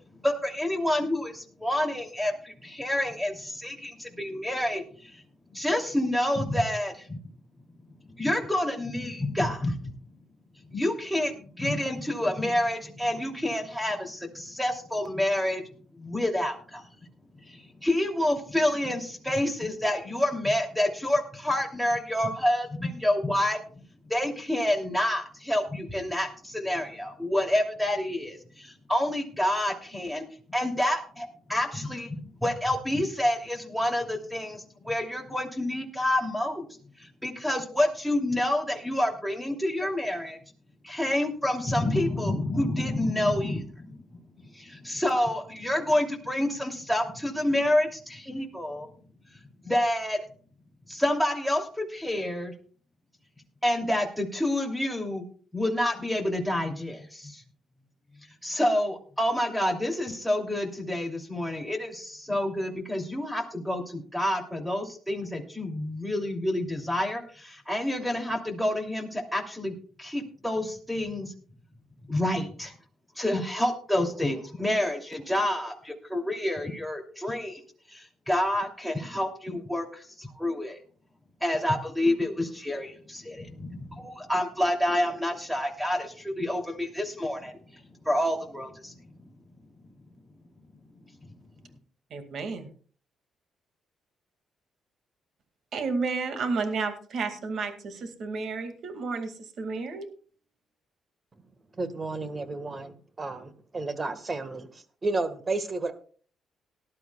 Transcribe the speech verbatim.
But for anyone who is wanting and preparing and seeking to be married, just know that you're going to need God. You can't get into a marriage and you can't have a successful marriage without God. He will fill in spaces that your ma- that your partner, your husband, your wife, they cannot help you in that scenario, whatever that is. Only God can. And that actually, what L B said, is one of the things where you're going to need God most. Because what you know that you are bringing to your marriage came from some people who didn't know either. So you're going to bring some stuff to the marriage table that somebody else prepared and that the two of you will not be able to digest. So, oh my God, this is so good today, this morning. It is so good because you have to go to God for those things that you really, really desire. And you're going to have to go to him to actually keep those things right, to help those things, marriage, your job, your career, your dreams. God can help you work through it, as I believe it was Jerry who said it. Ooh, I'm fly die, I'm not shy. God is truly over me this morning for all the world to see. Amen. Amen. I'm going to now pass the mic to Sister Mary. Good morning, Sister Mary. Good morning, everyone, um, in the God family. You know, basically what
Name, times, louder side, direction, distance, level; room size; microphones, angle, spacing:
voice 1, 0.2-5.2 5.5-7.2 8.2-9.9 10.7-15.6 16.0-16.8 17.4-23.6 24.1-32.1 32.4-36.6 37.0-40.4 40.8-44.0 44.5-48.9 49.6-50.2 50.9-52.5 53.6-55.2 55.5-57.4 58.4-71.3 72.1-72.7 73.2-77.6 77.9-80.8 81.4-87.8 88.0-89.0, left 1 dB, ahead, 2.9 m, -28 dB
voice 2, 92.1-92.7 95.7-100.1, right 4 dB, 60° right, 2.1 m, -31 dB
voice 3, 101.8-105.9, right 3 dB, 30° right, 1.6 m, -32 dB
18.5 x 12.0 x 2.3 m
cardioid pair, 90°, 0 cm